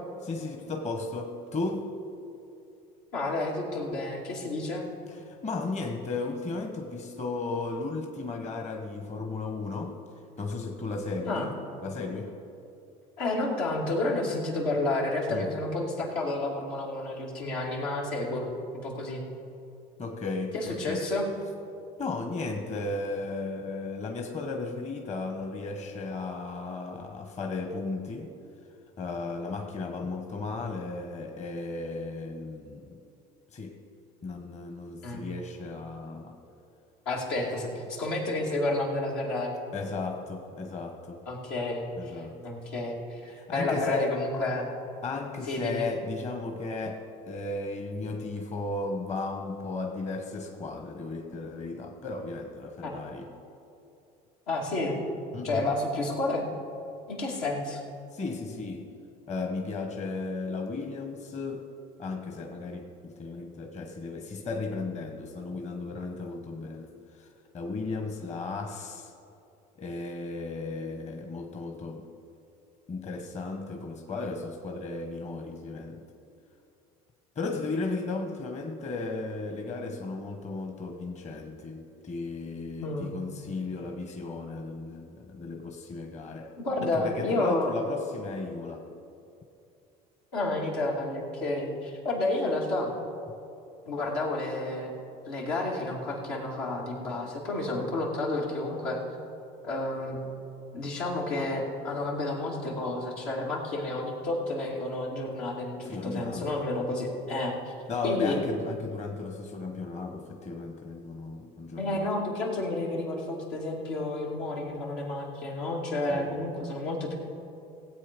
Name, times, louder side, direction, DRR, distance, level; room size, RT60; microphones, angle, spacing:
voice 1, 0.2-1.9 5.1-10.0 10.4-11.5 11.8-12.4 15.3-15.5 20.0-21.0 22.0-28.4 29.0-33.0 33.5-33.8 34.2-36.4 39.7-41.3 42.0-42.5 43.4-44.2 45.0-53.3 55.3-55.7 58.1-59.0 59.3-61.7 62.0-69.1 69.8-72.1 72.9-76.1 77.3-86.5 86.8-88.9 105.8-106.6 107.9-112.1 116.1-116.3, left 3 dB, 40° left, 4 dB, 1.2 m, -35 dB
voice 2, 3.1-4.9 11.3-11.5 13.2-18.5 18.8-19.2 20.5-21.3 35.0-35.2 37.1-39.6 41.3-44.7 45.5-45.9 52.8-52.9 54.5-54.9 55.4-56.5 57.1-57.8 82.8-83.1 86.6-87.7 90.3-92.9 93.9-94.9 95.3-99.0 99.6-100.2 100.7-107.7 108.0-108.4 111.8-117.1, left 2 dB, 85° left, -3 dB, 2.6 m, -30 dB
16.5 x 8.1 x 5.2 m, 2.7 s
supercardioid pair, 85°, 19 cm